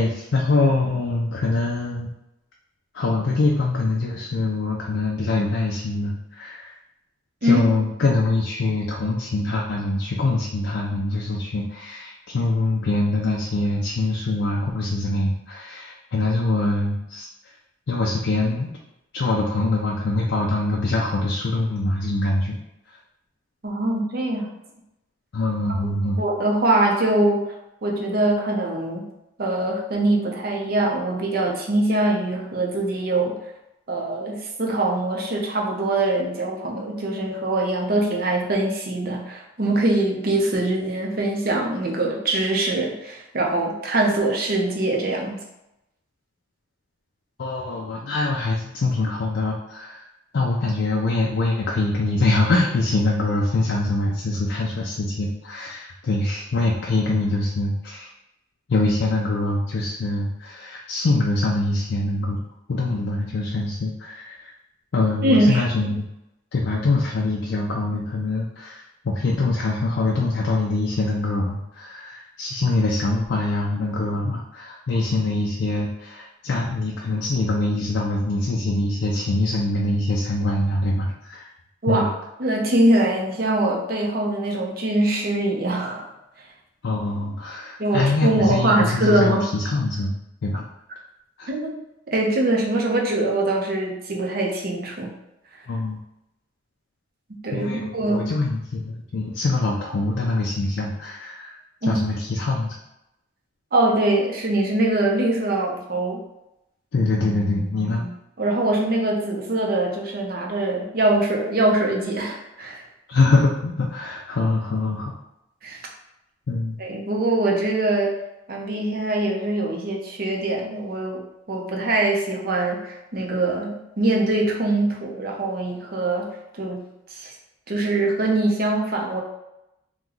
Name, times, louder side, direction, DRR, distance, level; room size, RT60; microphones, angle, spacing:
voice 1, 0.0-2.1 2.9-6.7 7.4-17.3 17.9-18.8 19.1-22.6 25.3-26.2 47.4-50.0 50.3-58.1 58.7-62.4 62.7-64.5 64.9-66.1 66.5-81.5 81.9-82.1 86.8-90.1 90.4-90.7 91.4-91.5 95.7-96.0 97.5-101.6 101.9-102.8 106.9-108.1 113.1-115.1 116.5-116.8, left 2 dB, 60° left, -2 dB, 0.4 m, -24 dB
voice 2, 23.6-24.5 26.2-27.4 27.8-29.1 29.4-33.4 33.9-45.4 65.2-65.6 81.8-82.1 82.4-86.1 87.8-89.5 91.5-91.8 92.1-95.1 97.4-98.3 101.8-102.0 103.7-106.2 108.4-112.8 115.6-115.8 116.8-118.1 118.5-126.3 126.5-127.3 127.7-129.2, right 2 dB, 50° right, 0 dB, 0.6 m, -23 dB
3.0 x 2.2 x 3.7 m, 0.88 s
head